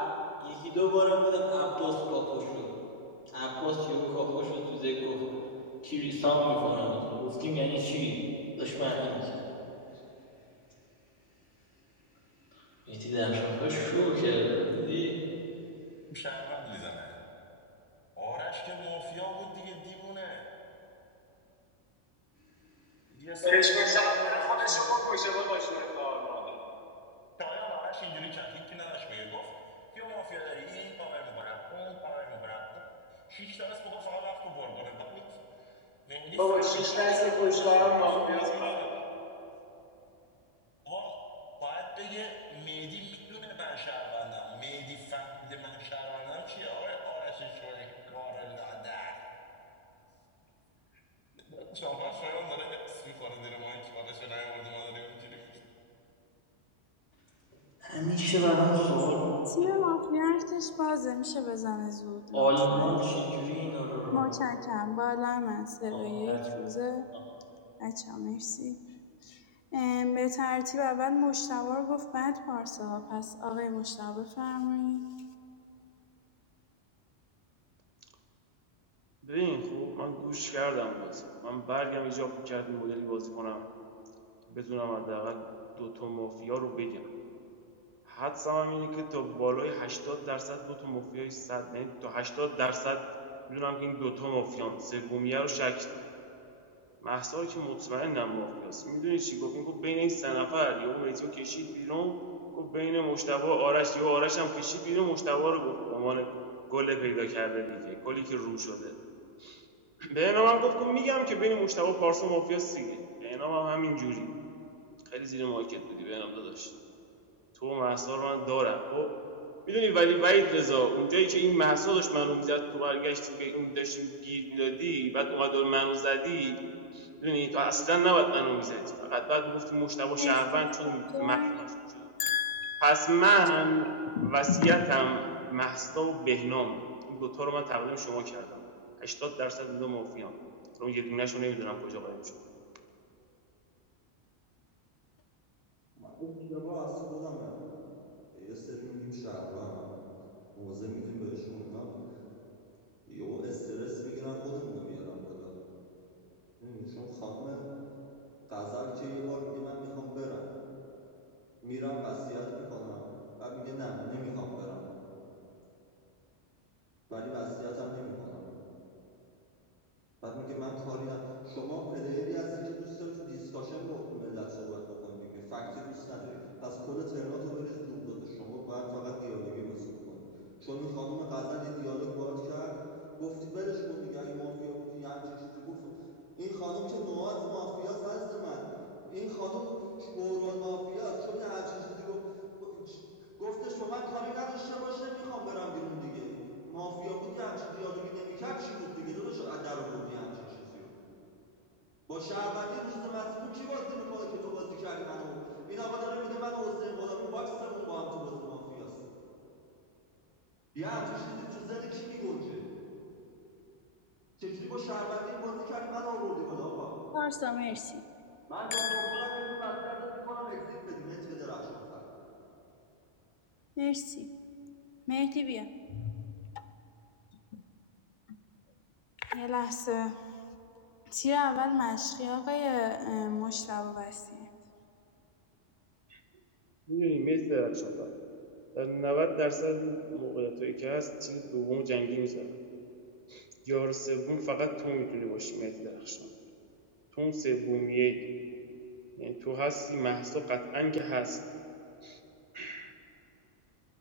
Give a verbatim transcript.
ici devant un poste autre chose. Un poste qui est autre chose tu sais quoi qui lui semble faire ce qui m'y suit le chemin j'étais dans un chaud que dit شهروند میزنه آرش که مافیا بود دیگه دیوونه یه سرش میشن خودش رو کشه بود باشه کار ماده شاید آرش اینجوری کرد هیچی نداشت بگه گفت یا مافیا داری این کامل مبرم اون کامل مبرم شیش تا اسم گفت فقط وقت رو برگره بود بابا شیش تا اسم کشتارم مافیا باید بگه مهدی میدونه من شهروندم مهدی فهمیده من شهروندم چیه آقای آرش شوی کار لادر شما شاید داره اسم میخوره داره ما این کارش رو نمیورده ما داریم اینجوری همیشه برام سوال تیم مافیا ارتش بازه میشه بزنه زود آلمان چجوری اینا رو متشکرم بالا من سه یک روزه بچه ها مرسی به ترتیب اول مجتبی رو گفت بعد پارسا پس آقای مجتبی بفرمایید ببین خب من گوش کردم بازی من برگم ایجاب کرد این مدلی بازی کنم بدونم حداقل دوتا مافیا رو بگم حدسم هم اینه که تا بالای هشتاد درصد دوتا مافیای صد یعنی تا هشتاد درصد میدونم که این دوتا مافیان سومیه رو شک محسا که مطمئنم مافیاست میدونی چی گفت این گفت بین این سه نفر یا مهدی رو کشید بیرون گفت بین مجتبی آرش یا آرش هم کشید بیرون مجتبی رو گفت به عنوان گل پیدا کرده دیگه گلی که رو شده به اینا من گفت میگم که بین مجتبی و پارسا مافیاست دیگه به اینا هم همین جوری خیلی زیر مارکت بودی به اینا داداش تو محسا رو من دارم خب میدونی ولی وحید رضا اونجایی که این محسا داشت منو میزد تو برگشتی که اون داشتی گیر میدادی بعد اومد منو زدی میدونی تو اصلا نباید منو میزدی فقط بعد گفتی مجتبی شهروند چون محسا شد پس من وصیتم محسا و بهنام این دوتا رو من تقدیم شما کردم هشتاد درصد اینا مافیان اون یه دونه‌شو نمیدونم کجا قایم شد مجتبی اصلا خودم یه سری میگیم شهروند موضع میدیم بهشون یه استرس میگیرن خودمون میارن بالا چون خانم غزل که یه بار میگه من میخوام برم میرم وصیت میکنم بعد میگه نه نمیخوام برم ولی وصیتم نمیکنم بعد میگه من کاری ندارم شما پلیری هستی که دوست داری تو دیسکاشن با ملت صحبت بکنی دیگه فکتی دوست نداری پس کل ترناتو بریز دور داده شما باید فقط دیالوگی بازی بکنی چون این خانم غزل یه دیالوگ باید کرد گفتی برش کن دیگه اگه مافیا بودی یه همچین چیزی گفت این خانم که نوعات مافیاست نزد من این خانم برون مافیاست چون یه همچین چیزی گفت گفتش با من کاری نداشته باشه میخوام برم بیرون دیگه مافیا بود یه همچین دیالوگی نمیکرد چی بود دیگه داداش در آوردی همچین چیزی رو با شهروندی روز مسئول کی بازی میکنه که تو بازی کردی منو این آقا داره میگه من حسین غلامی باکسمون با هم تو بازی مافیاست یه همچین چیزی تو ذهن کی میگنجه چجوری با شهروندی بازی کردی من آوردی بالا آقا پارسا مرسی من با دنبالم یه رو مسئله میکنم اکزیت بدیم مهدی درخشان فر مرسی مهدی بیا یه لحظه تیر اول مشقی آقای مجتبی وصیت میدونی مهدی درخشان فر در نود درصد موقعیتایی که هست تیم دوم جنگی میزنه یار سوم فقط تو میتونی باشی مهدی درخشان تو اون سومیه یعنی تو هستی محسا قطعا که هست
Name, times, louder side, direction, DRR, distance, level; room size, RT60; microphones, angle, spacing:
voice 1, 0.4-2.7 3.3-5.2 5.8-8.2 8.6-9.4 12.9-15.1 57.8-59.1 62.3-64.2 65.9-66.4, equal, 90° left, -6 dB, 4.0 m, -29 dB
voice 2, 16.1-17.2 18.2-20.5 23.1-25.0 27.4-29.5 29.9-32.6 33.1-38.9 40.8-41.1 41.6-49.2 51.3-55.6, equal, 10° left, -1 dB, 1.9 m, -40 dB
voice 3, 23.4-26.6 36.3-39.0, left 2 dB, 65° left, 0 dB, 2.4 m, -27 dB
voice 4, 59.6-62.9 64.1-67.1 67.8-68.8 69.2-69.4 69.7-75.1 130.2-131.6 132.2-133.1 134.2-134.9 217.1-218.0 218.7-219.6 223.8-224.3 225.1-225.6 229.2-230.2 231.1-234.5, left 8 dB, 50° left, 12 dB, 0.6 m, -32 dB
voice 5, 79.2-83.6 84.5-85.4 85.8-87.0 88.1-93.0 93.5-95.9 97.0-102.2 102.5-106.3 106.7-108.9 109.4-109.6 110.0-114.3 115.1-116.7 117.6-119.2 119.7-126.6 126.9-131.4 132.8-133.9 134.2-135.2 135.5-136.8 137.1-138.6 139.0-140.3 140.8-142.2 236.9-238.1 238.7-242.5 243.3-246.3 247.2-248.2 249.2-251.4 252.0-252.2 252.5-252.9, right 3 dB, 40° right, 7 dB, 0.7 m, -30 dB
voice 6, 146.0-147.7 148.3-149.9 150.6-151.9 153.1-155.5 156.6-157.6 158.5-160.4 161.6-163.1 163.4-164.8 167.1-168.5 170.2-180.3 180.6-182.7 183.2-185.8 186.3-188.6 189.1-193.0 193.4-200.9 202.1-208.9 210.7-212.6 214.4-216.9 218.5-222.0, equal, 60° right, -6 dB, 3.9 m, -38 dB
22.0 x 12.5 x 4.9 m, 3.0 s
omnidirectional pair, 1.2 m